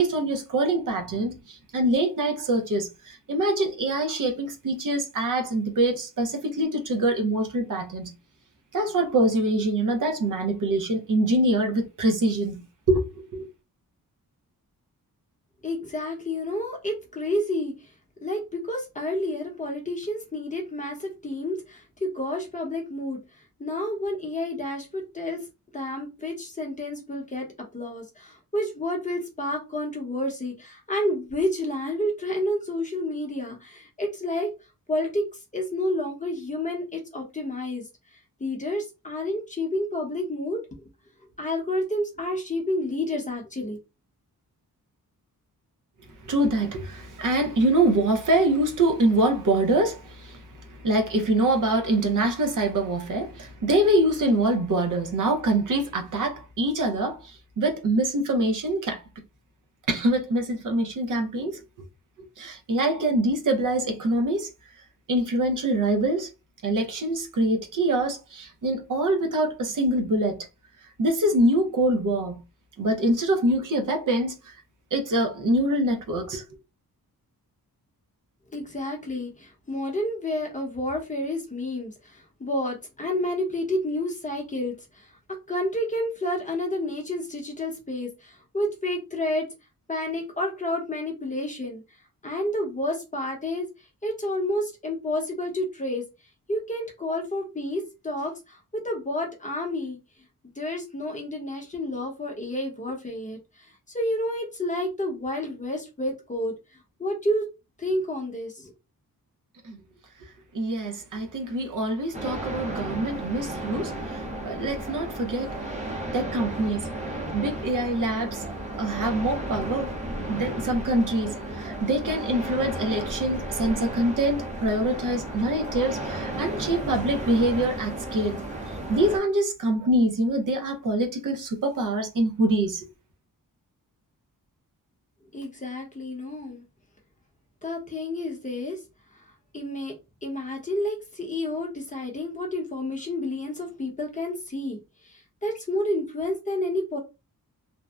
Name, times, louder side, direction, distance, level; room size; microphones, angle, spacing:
voice 1, 0.0-8.1 8.7-13.0 13.3-13.5 46.2-59.0 59.9-61.6 62.4-64.5 65.1-66.3 66.6-70.5 71.0-72.4 72.8-74.5 74.9-76.4 109.6-109.8 110.5-115.7 116.1-116.9 117.3-118.4 118.8-119.9 120.3-128.4 128.9-132.9, right 1 dB, 60° right, 0.6 m, -24 dB
voice 2, 15.6-17.8 18.2-23.2 23.6-25.4 25.7-27.5 27.7-34.5 34.9-35.3 35.5-37.9 38.4-40.6 41.4-43.8 78.5-85.1 85.5-89.5 89.9-91.8 92.2-93.7 94.0-96.0 96.5-100.0 100.6-106.5 107.0-107.5 107.8-108.7 135.3-136.6 137.6-138.8 139.5-139.9 140.2-144.8 145.0-147.0, left 1 dB, 20° left, 0.7 m, -30 dB
sound 1, 112.1-129.2, right 1 dB, 20° right, 0.6 m, -34 dB
2.6 x 2.0 x 2.3 m
wide cardioid pair, 125°, 36 cm